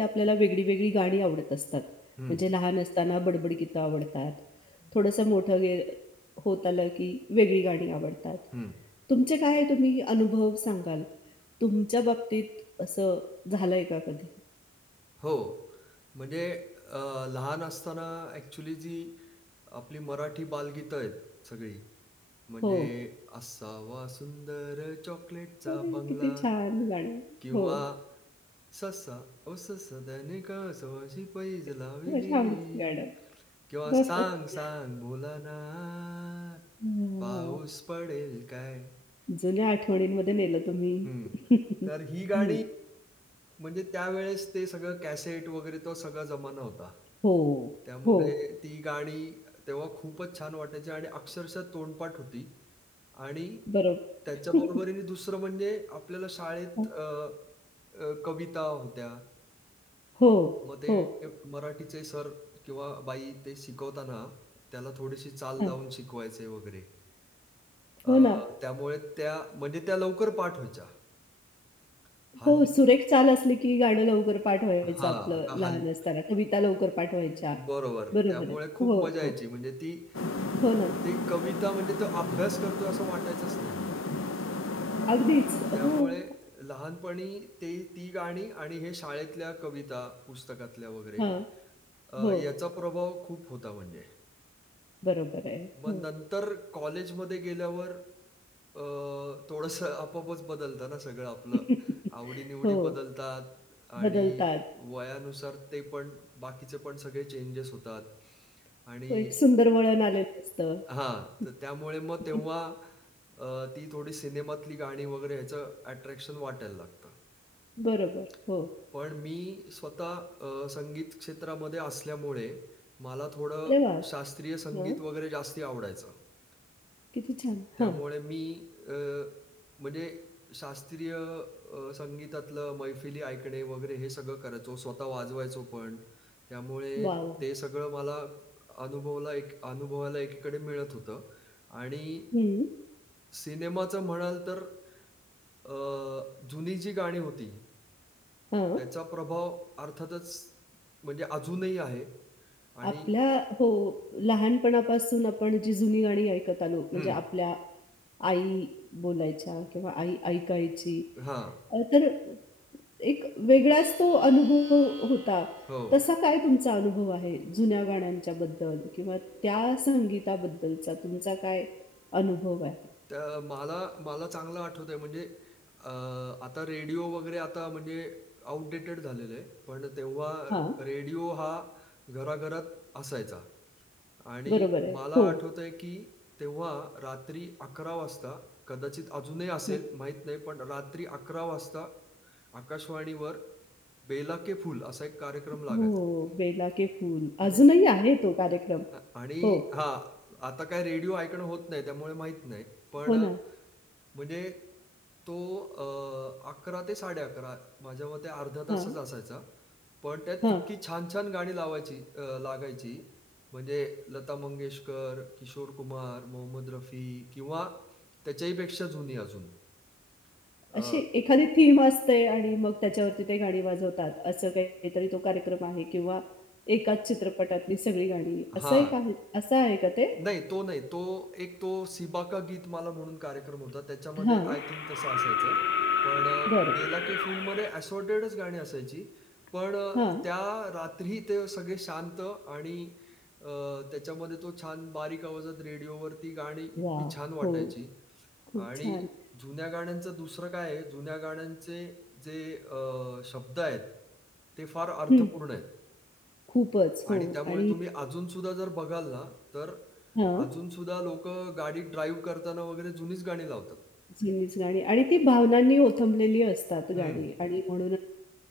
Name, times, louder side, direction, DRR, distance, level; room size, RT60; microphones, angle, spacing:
voice 1, 0.0-1.8 2.3-4.3 4.9-5.9 6.4-8.4 9.1-11.1 11.6-12.5 12.8-14.2 22.6-22.9 25.7-27.2 27.5-27.8 32.1-33.1 33.9-34.2 36.8-37.6 39.3-41.1 41.5-41.9 42.3-42.6 47.2-47.7 48.0-48.3 53.7-54.0 54.5-54.6 56.8-56.9 60.2-60.5 60.9-61.1 65.6-65.7 68.1-68.4 72.5-77.6 78.1-79.3 80.6-81.0 85.1-86.2 91.2-91.4 92.2-92.4 95.0-96.0 101.5-102.0 102.2-102.9 104.0-104.6 109.1-110.2 110.6-110.8 117.8-118.7 123.7-124.0 124.7-125.0 127.2-128.0 137.0-137.4 142.3-142.7 148.5-148.8 152.8-157.6 158.2-161.0 161.7-162.4 163.0-165.5 165.9-171.7 172.1-172.8 180.5-180.7 184.5-185.4 189.7-189.8 195.7-198.9 199.4-199.6 203.1-203.4 208.7-208.9 210.4-210.6 220.7-226.2 226.7-230.2 234.2-234.6 236.5-236.7 239.9-240.2 246.8-247.1 247.4-247.7 248.5-249.1 255.1-255.3 256.5-257.7 260.2-260.5 264.2-268.0, left 2 dB, 25° left, 6 dB, 0.8 m, -26 dB
voice 2, 15.2-15.6 16.1-19.1 19.7-21.1 21.4-21.8 22.5-26.5 27.4-28.0 28.7-33.0 33.7-36.6 37.2-38.9 41.0-41.4 41.9-42.6 43.6-46.9 47.9-49.4 49.7-52.5 53.1-53.6 54.3-57.3 57.9-59.2 60.6-62.3 62.6-64.3 64.7-66.8 68.0-70.9 72.4-72.7 75.0-75.8 77.2-80.0 81.0-84.0 85.7-86.3 86.5-91.3 92.1-94.1 95.7-98.0 98.7-101.6 102.1-103.4 103.9-104.4 104.7-108.0 108.9-109.3 110.9-112.9 113.4-117.1 118.9-122.6 123.0-123.7 124.0-126.1 127.8-129.3 129.8-130.2 130.5-136.0 136.5-138.3 138.7-141.2 141.7-142.3 143.3-144.7 145.6-147.6 148.8-150.4 151.0-152.1 152.7-153.2 156.9-157.2 161.2-161.6 165.7-166.0 173.1-175.3 175.8-182.7 182.9-183.4 184.2-186.1 186.4-188.4 188.7-191.9 192.5-193.4 194.0-195.9 197.4-197.6 199.1-200.0 200.4-202.7 202.9-203.3 204.1-204.5 205.3-209.4 210.0-213.0 213.5-217.7 218.2-219.5 220.7-221.0 228.5-228.9 230.2-235.6 236.0-239.1 239.5-242.9 243.4-247.9 248.5-249.1 249.3-253.8 254.6-255.6 257.1-259.8 260.3-263.7 266.9-267.3, equal, ahead, 6 dB, 1.6 m, -37 dB
sound 1, 80.1-86.0, left 2 dB, 85° left, 1.2 m, -33 dB
Plucked string instrument, 163.5-173.2, right 2 dB, 90° right, 6.1 m, -51 dB
sound 2, 233.4-233.5 234.5-237.7 239.5-239.6, left 7 dB, 60° left, 1.2 m, -29 dB
16.0 x 14.0 x 5.8 m, 0.81 s
head